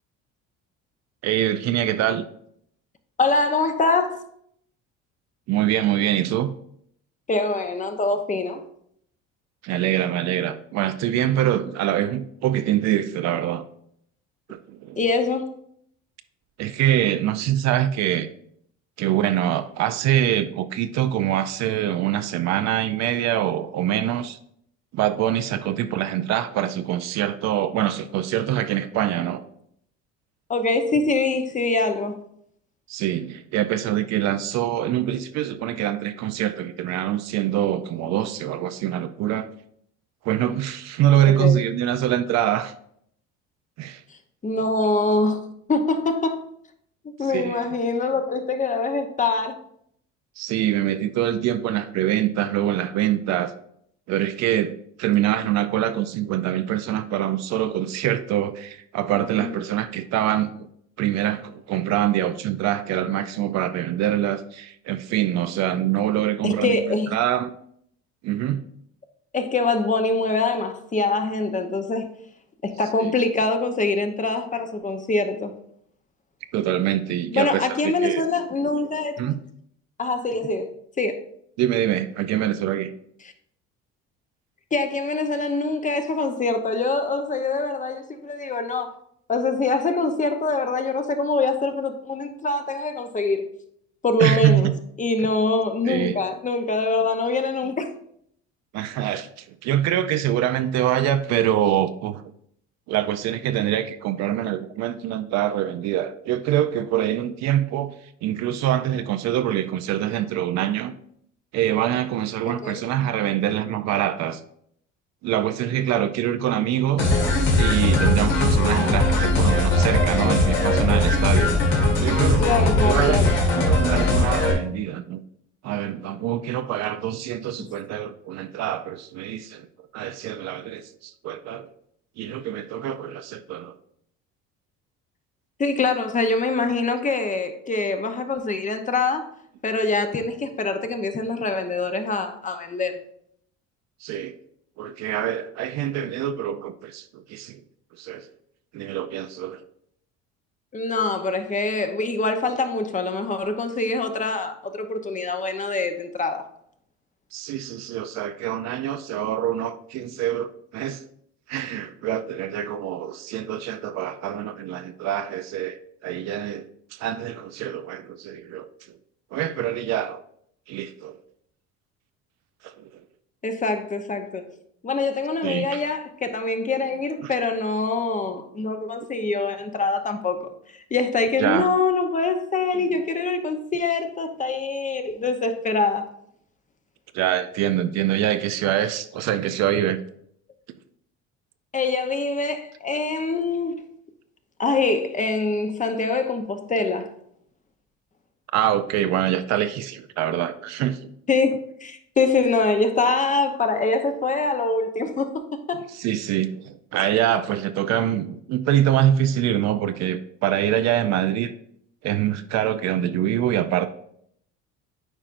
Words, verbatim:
Hey Virginia, ¿qué tal? Hola, ¿cómo estás? Muy bien, muy bien. ¿Y tú? Qué bueno, todo fino. Me alegra, me alegra. Bueno, estoy bien, pero a la vez un poquitín triste, la verdad. ¿Y eso? Es que no sé si sabes que, que bueno, hace poquito, como hace una semana y media o, o menos, Bad Bunny sacó tipo las entradas para su concierto, bueno, sus conciertos aquí en España, ¿no? Ok, sí, sí vi, sí vi algo. Sí, y a pesar de que lanzó, en un principio se supone que eran tres conciertos y terminaron siendo como doce o algo así, una locura, pues no, no logré Ok. conseguir ni una sola entrada. No. Me Sí. imagino lo triste que debes estar. Sí, me metí todo el tiempo en las preventas, luego en las ventas, pero es que terminabas en una cola con cincuenta mil personas para un solo concierto. Aparte, las personas que estaban primeras co- compraban de a ocho entradas, que era el máximo para revenderlas. En fin, o sea, no logré Es comprar que, ninguna es, entrada. Ujú. es que Bad Bunny mueve a demasiada gente, entonces está Sí, complicado conseguir entradas para su concierto. totalmente. Y, y a Bueno, pesar aquí en de que... Venezuela nunca he hecho... Ujú. Ajá, sigue, sigue, sigue. Dime, dime, aquí en Venezuela, aquí. Que aquí en Venezuela nunca he hecho concierto. Yo, o sea, yo de verdad, yo siempre digo, no. O sea, si hace concierto, de verdad, yo no sé cómo voy a hacer, pero una entrada tengo que conseguir, por lo menos. Y no, Sí. nunca, nunca, de verdad, no viene nunca. Ajá, yo creo que seguramente vaya, pero uf, la cuestión es que tendría que comprarme en algún momento una entrada revendida. Yo creo que por ahí en un tiempo, incluso antes del concierto, porque el concierto es dentro de un año, eh, van a comenzar algunas Ok. personas a revender las más baratas. La cuestión es que, claro, quiero ir con amigos y tendríamos que conseguir unas entradas que estén por lo menos cerca, ¿no? En mi misma zona del estadio. Yo creo que por Claro, mucho claro, vale la pena claro. comprar entradas revendidas, ¿no? A ver, tampoco quiero pagar doscientos cincuenta euros por una entrada, pero si me dicen, a decir, me la venden en ciento cincuenta y es lo que me toca, pues lo acepto, ¿no? Sí, claro, o sea, yo me imagino que, que vas a conseguir entrada, pero ya tienes que esperarte que empiecen los revendedores a, a vender. Sí, porque, a ver, hay gente vendiendo, pero con precios loquísimos. Entonces, ni me lo pienso. No, pero es que igual falta mucho, a lo mejor consigues otra, otra oportunidad buena de, de entrada. Sí, sí, sí, o sea, que un año se ahorra unos quince euros por mes. Voy a tener ya como ciento ochenta para gastarme en las entradas ese, ahí ya en el- antes del concierto, pues entonces yo voy a esperar y ya, ¿no? Y listo. Exacto, exacto. Bueno, yo tengo una amiga Sí. ya que también quiere ir, pero no, no consiguió entrada tampoco. Y está ahí que Ya, no, no puede ser, y yo quiero ir al concierto, está ahí desesperada. ya entiendo, entiendo ya de qué ciudad es, o sea, en qué ciudad vive. Ella vive en, ay, en Santiago de Compostela. Ah, ok, bueno, ya está lejísimo, la verdad. Sí, sí, sí, no, ella está para, ella se fue a lo último. Sí, sí. A ella pues le toca un un pelito más difícil ir, ¿no? Porque para ir allá de Madrid es más caro que donde yo vivo y aparte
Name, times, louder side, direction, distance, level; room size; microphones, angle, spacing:
voice 1, 1.2-2.2 5.5-6.5 9.6-13.7 14.5-15.0 16.6-18.3 19.0-24.4 24.9-29.5 32.9-39.5 40.2-42.7 43.8-44.0 47.3-47.7 50.4-53.5 54.1-54.7 55.0-60.7 61.0-67.5 68.2-68.6 73.0-73.1 76.5-78.2 79.2-79.3 81.6-82.9 94.2-94.7 95.2-95.3 95.9-96.1 98.7-102.2 102.9-107.9 108.2-110.9 111.5-114.4 115.2-117.1 117.6-121.6 122.0-123.3 123.5-125.2 125.6-129.7 129.9-131.7 132.2-133.7 144.0-144.4 144.8-147.6 148.0-148.3 148.7-149.6 157.3-161.0 161.5-168.7 169.3-170.2 170.7-171.2 172.6-172.9 175.4-175.8 177.2-177.3 181.4-181.7 187.1-190.0 198.5-201.1 205.9-211.5 212.0-213.9, right 12 dB, 60° right, 0.5 m, -24 dB
voice 2, 3.2-4.2 7.3-8.6 15.0-15.5 30.5-32.2 41.3-41.6 44.4-46.5 47.2-49.6 59.3-59.6 66.4-67.2 69.3-72.1 72.6-75.5 77.3-79.4 80.0-80.7 81.0-81.2 84.7-88.9 89.3-93.4 94.0-94.7 95.0-97.9 112.5-112.8 122.4-123.3 127.6-127.7 135.6-139.2 139.6-143.0 150.7-156.4 173.4-174.4 174.8-186.0 191.7-193.8 194.6-197.1 201.3-205.4 205.7-205.8, left 3 dB, 25° left, 0.8 m, -24 dB
sound 1, 117.0-124.5, left 2 dB, 80° left, 2.1 m, -19 dB
8.9 x 4.4 x 2.5 m
supercardioid pair, 90°, 31 cm